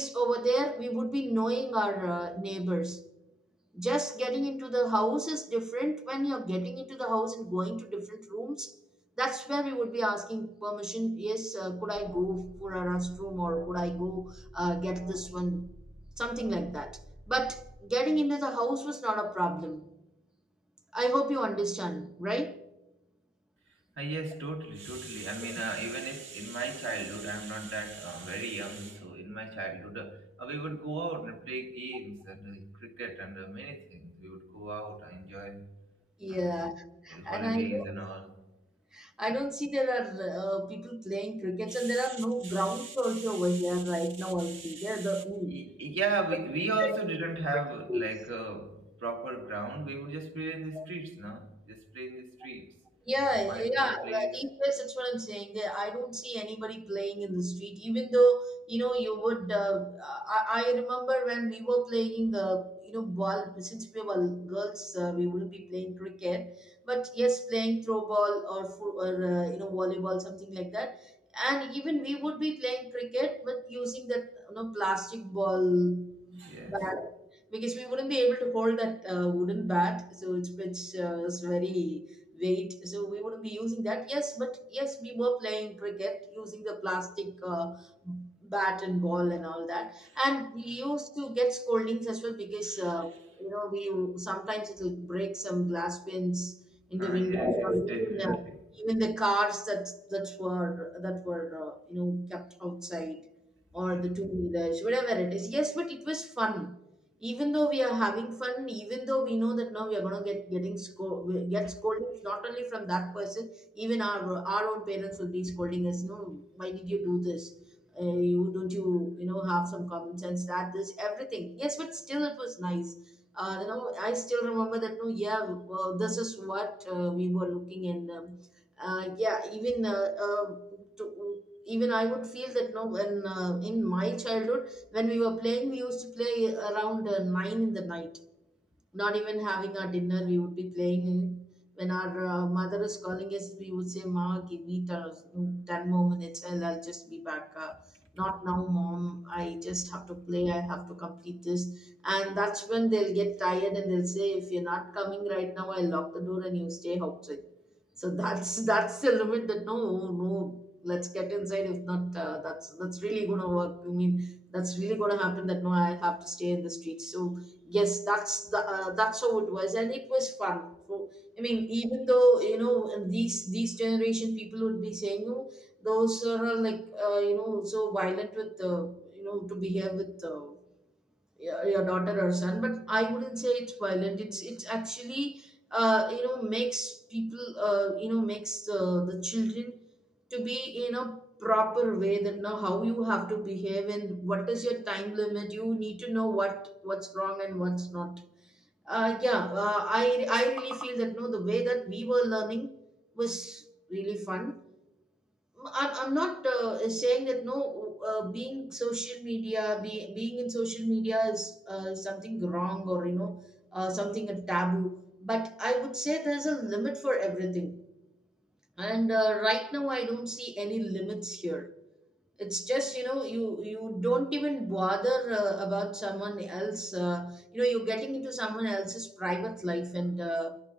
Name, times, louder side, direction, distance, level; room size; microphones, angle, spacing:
voice 1, 0.0-3.0 3.7-8.7 9.2-15.7 16.2-17.0 17.3-19.9 20.9-22.6 25.4-25.5 36.2-36.8 37.0-37.9 38.9-45.6 46.8-47.0 47.9-48.0 50.8-50.9 53.1-71.0 71.3-77.1 77.5-82.1 82.3-96.6 96.9-98.4 98.8-103.2 103.7-106.8 107.2-117.5 117.9-122.9 123.3-128.4 128.8-138.1 138.9-141.4 141.8-147.8 148.2-157.5 158.0-175.5 175.8-180.6 181.4-189.8 190.3-198.2 198.9-202.7 203.2-203.6 203.9-204.6 205.6-213.4 213.7-217.8 218.8-221.7 222.4-230.6, right 1 dB, 5° right, 0.4 m, -31 dB
Alarm, 11.9-17.8, right 1 dB, 30° right, 1.1 m, -49 dB
voice 2, 24.0-35.7 36.2-36.6 37.1-38.3 39.3-39.4 41.7-52.7 53.3-54.4 76.4-76.9 92.6-92.9 97.0-98.6 103.9-104.1, right 3 dB, 75° right, 1.5 m, -37 dB
29.5 x 11.5 x 2.6 m
head